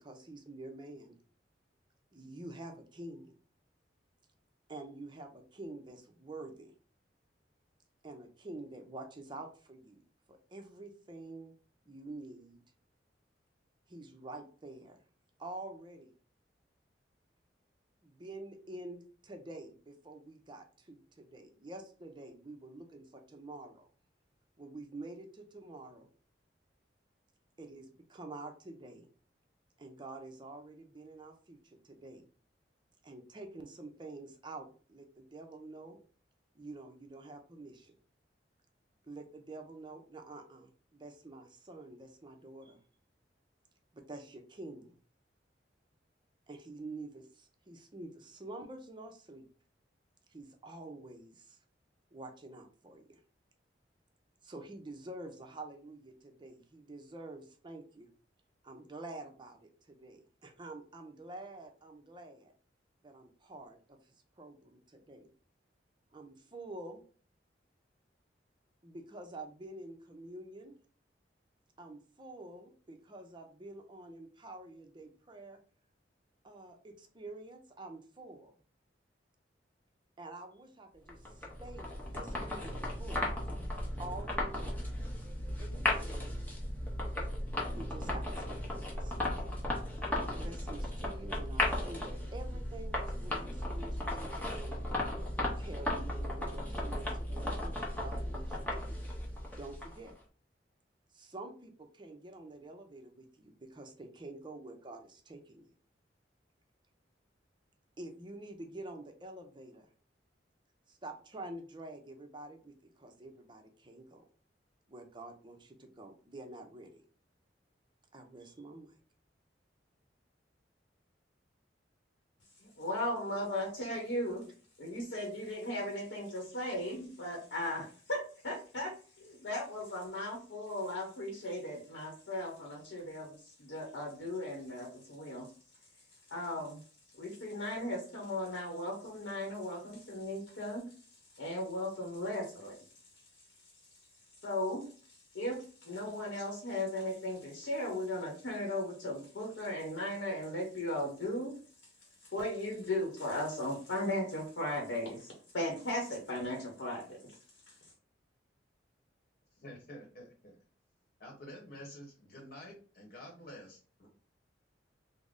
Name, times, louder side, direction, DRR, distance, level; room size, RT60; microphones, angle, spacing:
voice 1, 0.0-1.2 2.1-3.3 4.7-6.7 8.0-10.0 10.3-11.5 11.9-12.6 13.9-15.0 15.4-16.1 18.0-23.9 24.6-26.1 27.6-29.1 29.8-32.2 33.0-36.0 36.5-38.0 39.1-42.8 43.9-44.9 46.5-49.5 50.3-51.6 52.1-53.2 54.4-58.1 58.6-62.5 63.0-65.3 66.1-67.0 68.8-70.8 71.8-75.6 76.4-78.5 80.2-83.4 84.0-85.0 85.6-86.4 87.7-89.2 90.3-94.8 95.4-99.0 99.5-100.2 101.1-105.6 108.0-109.9 110.9-114.2 114.9-117.0 118.1-119.0, right 2 dB, 25° right, 4 dB, 0.6 m, -48 dB
sound 1, 81.1-100.1, left 1 dB, 10° left, 0.8 m, -36 dB
voice 2, 122.6-124.5 124.8-135.5 136.3-136.8 137.1-140.9 141.3-142.9 144.4-151.6 152.2-157.4 157.7-157.8, left 1 dB, 85° left, 0 dB, 0.9 m, -37 dB
voice 3, 159.6-160.6 161.2-164.1, equal, 50° left, -1 dB, 1.0 m, -50 dB
3.7 x 2.0 x 3.6 m, 0.40 s
head